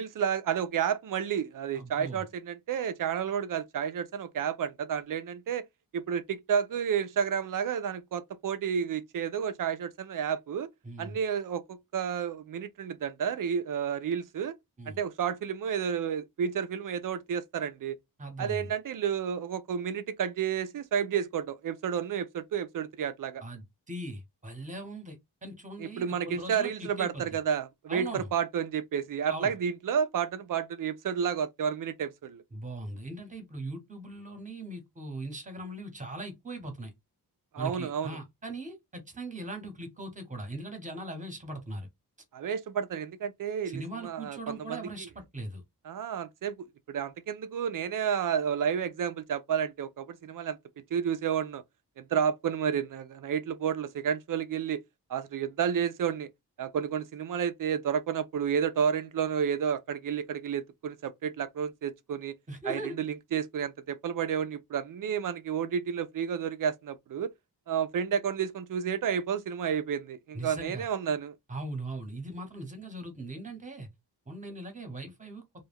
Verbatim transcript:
రీల్స్‌లాగా అది ఒక యాప్ మళ్ళీ. అది చాయ్ అబ్బో! షార్ట్స్ ఏంటంటే ఛానెల్ గూడా కాదు. చాయ్ షార్ట్స్ అని ఒక యాప్ అంట. దాంట్లో ఏంటంటే ఇప్పుడు టిక్‌టాక్, ఇన్‌స్టాగ్రామ్ లాగా దానికి కొత్త పోటీ ఇచ్చేది ఒక చాయ్ షార్ట్స్ అనే యాపు. హ్మ్. అన్నీ ఒక్కొక్క మినిట్ ఉండిద్దంట రీ ఆహ్, రీల్స్. అంటే హ్మ్. ఒక షార్ట్ ఫిల్మో ఏదో ఫీచర్ ఫిల్మ్ ఏదో ఒకటి తీస్తారండి. అర్థమైంది. అదేంటంటే ఈళ్ళు ఒక్కొక్క మినిట్‌కి కట్ జేసేసి swipe జేసుకోవటం. Episode one, episode two, episode three అట్లాగా. అది భలే ఉంది. కానీ చూడండి ఇప్పుడు ఇది మనకి కొన్ని ఇన్‌స్టా రోజుల్లో రీల్స్‌లో క్లిక్ పెడతారు అయిపోద్ది. గదా! వెయిట్ ఫర్ అవునవును. పార్ట్ టూ అని జెప్పేసి. అట్లాగే అవును. దీంట్లో పార్ట్ వన్, పార్ట్ టూ ఎపిసోడ్‌లాగా వస్తాయి. ఒక మినిట్ ఎపిసోడ్‌లు. బావుంది. ఏంటంటే ఇప్పుడు యూట్యూబుల్లోని మీకు ఇన్‌స్టాగ్రామ్‌లో ఇవి చాలా ఎక్కువైపోతున్నాయి. మనకి అవును. ఆ! అవును. కానీ ఖచ్చితంగా ఇలాంటివి క్లిక్ అవుతాయి కూడా. ఎందుకంటే జనాలు అవే ఇష్టపడుతున్నారు. అవే ఇష్టపడతారు. ఎందుకంటే ఇన్ని సినిమాలు సినిమా కూర్చోవడం కూడా ఎవరు కొంతమందికి ఇష్టపడట్లేదు. ఆ! అంతసేపు ఇప్పుడు అంతకెందుకు నేనే ఆహ్, లైవ్ ఎగ్జాంపుల్ చెప్పాలంటే ఒకప్పుడు సినిమాలు ఎంత పిచ్చిగా చూసేవాడినో. నిద్ర ఆపుకొని మరి న నైట్‌ల పూటలు సెకండ్ షోలకెళ్ళి అసలు యుద్ధాలు చేసేవాడిని. ఆహ్, కొన్ని కొన్ని సినిమాలైతే దొరకనప్పుడు ఏదో టొరెంట్‌లోనో ఏదో అక్కడికెళ్ళి, ఇక్కడికెళ్ళి ఎతుక్కొని సబ్‌టైటిల్ అక్కడి నుంచి తెచ్చుకొని అయి రెండు లింక్ చేసుకొని ఎంత తిప్పలు పడేవాడిని. ఇప్పుడు అన్నీ మనకి ఓటీటీలో ఫ్రీగా దొరికేస్తున్నప్పుడు ఆహ్, ఫ్రెండ్ అకౌంట్ తీసుకొని చూసేయటం అయిపోతే సినిమా అయిపోయింది. ఇంకా నిజంగా. నేనే ఉన్నాను. అవును. అవును. ఇది మాత్రం నిజంగా జరుగుతుంది. ఏంటంటే మొన్న నేను ఇలాగే వైఫై కొత్త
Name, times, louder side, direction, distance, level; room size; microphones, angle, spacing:
voice 1, 0.0-5.7 5.9-10.7 11.0-14.5 14.9-18.0 18.4-23.4 25.8-32.4 37.5-38.2 42.3-45.1 45.9-50.6 50.9-51.6 52.0-54.8 55.1-56.3 56.6-62.3 62.7-67.3 67.7-71.3, right 8 dB, 55° right, 0.4 m, -31 dB
voice 2, 1.7-2.2 10.8-11.2 14.8-15.0 18.2-18.7 23.4-27.3 27.9-28.3 29.3-29.5 32.5-36.9 37.6-41.9 43.6-45.6 62.5-63.0 70.3-70.8 71.5-73.9 74.3-75.4, right 2 dB, 20° right, 0.9 m, -40 dB
2.3 x 2.2 x 3.4 m
wide cardioid pair, 105°, 40 cm